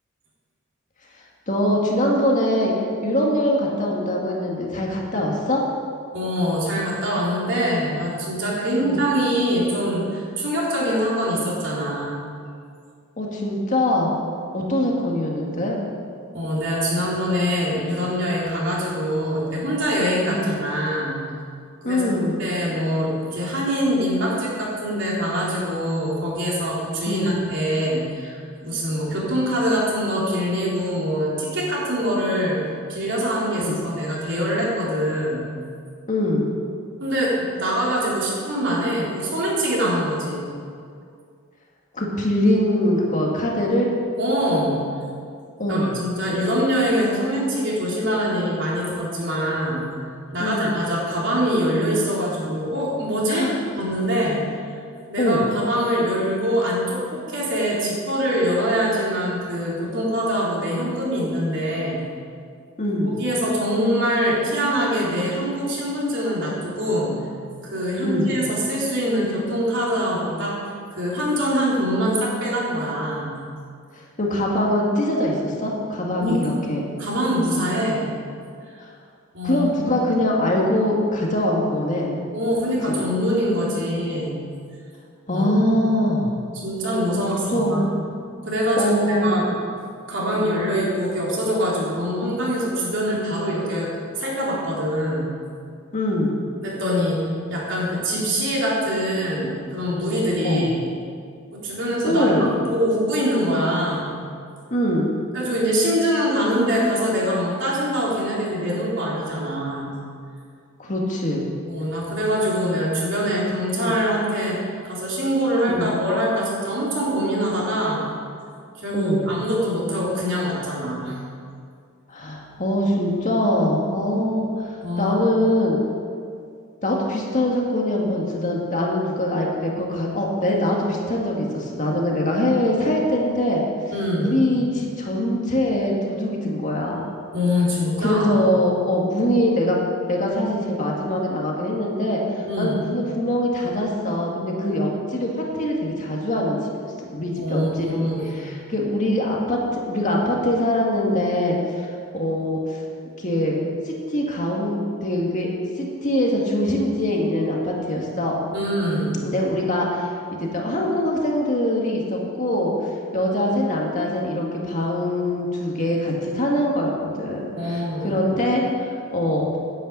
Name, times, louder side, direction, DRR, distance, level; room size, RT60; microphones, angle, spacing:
voice 1, 1.5-2.7 3.0-5.6 8.8-9.0 13.2-14.1 14.5-15.8 20.3-20.5 21.8-22.4 27.1-27.3 33.6-33.8 36.1-36.5 41.9-43.9 45.6-45.9 50.4-50.8 53.3-53.5 55.2-55.4 62.8-63.1 68.0-68.3 73.9-76.9 78.8-78.9 79.4-82.1 82.7-83.0 85.3-86.3 87.1-87.9 88.8-89.3 90.2-90.5 95.9-96.3 100.4-100.7 102.0-102.5 104.7-105.1 110.8-111.4 113.7-114.0 115.7-115.9 118.9-119.2 122.1-125.8 126.8-133.6 134.2-137.1 138.0-139.8 140.1-152.8 153.2-153.6 153.9-158.4 159.2-169.6, left 1 dB, 35° left, -2 dB, 2.0 m, -23 dB
voice 2, 6.1-12.2 16.3-21.2 21.8-35.5 37.0-40.5 44.2-44.8 45.6-49.9 50.3-53.4 53.8-54.4 55.1-62.0 63.2-67.2 67.7-70.6 70.9-73.4 76.2-76.4 77.0-78.1 78.6-78.7 79.3-79.9 82.3-84.3 85.3-85.5 86.6-87.9 88.4-89.7 90.1-93.9 94.2-95.3 96.6-100.9 101.5-104.2 105.3-110.0 111.7-114.6 114.8-118.0 118.8-121.2 124.8-125.2 133.9-134.5 137.3-138.3 142.4-142.8 147.3-148.3 158.5-159.2 167.6-168.1, equal, 60° right, -5 dB, 3.9 m, -24 dB
10.0 x 9.1 x 8.5 m, 2.2 s
head